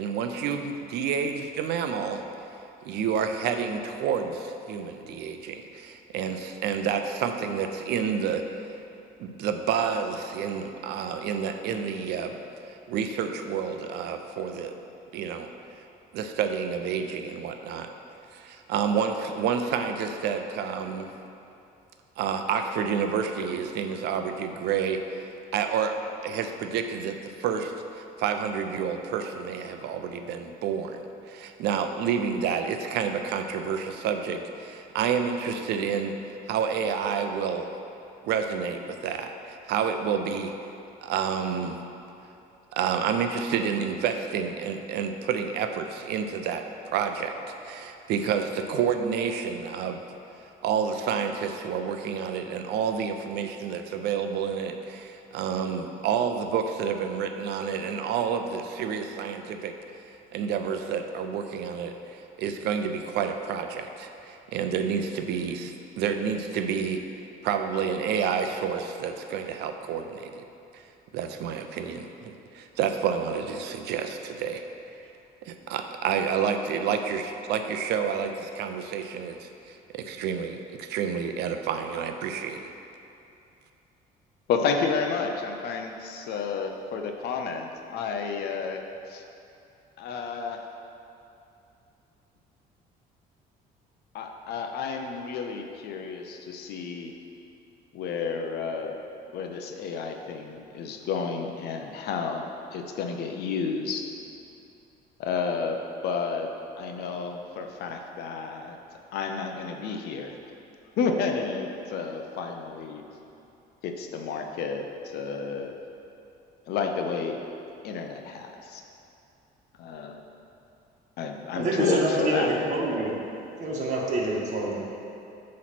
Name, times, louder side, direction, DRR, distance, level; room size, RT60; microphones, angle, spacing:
voice 1, 0.0-2.2 2.8-8.4 9.2-12.4 12.6-14.7 15.1-15.5 16.1-17.9 18.3-21.1 22.2-25.9 26.2-36.1 36.5-37.7 38.2-40.5 41.0-41.8 42.7-47.3 47.6-50.0 50.6-59.7 60.3-67.0 67.4-70.4 70.7-70.8 71.1-74.6 75.4-82.7, right 7 dB, 80° right, 6 dB, 0.5 m, -29 dB
voice 2, 84.5-89.2 90.0-90.7 94.1-97.1 97.9-99.0 99.3-102.4 102.7-104.1 105.2-106.5 106.8-108.8 109.1-110.4 111.0-113.0 113.8-115.8 116.7-117.4 117.8-118.8 119.8-120.2 121.2-122.5, left 5 dB, 70° left, 4 dB, 0.6 m, -31 dB
voice 3, 121.6-123.1 123.6-124.8, right 2 dB, 45° right, -4 dB, 1.3 m, -27 dB
8.1 x 3.2 x 5.9 m, 2.7 s
cardioid pair, 110°, 17 cm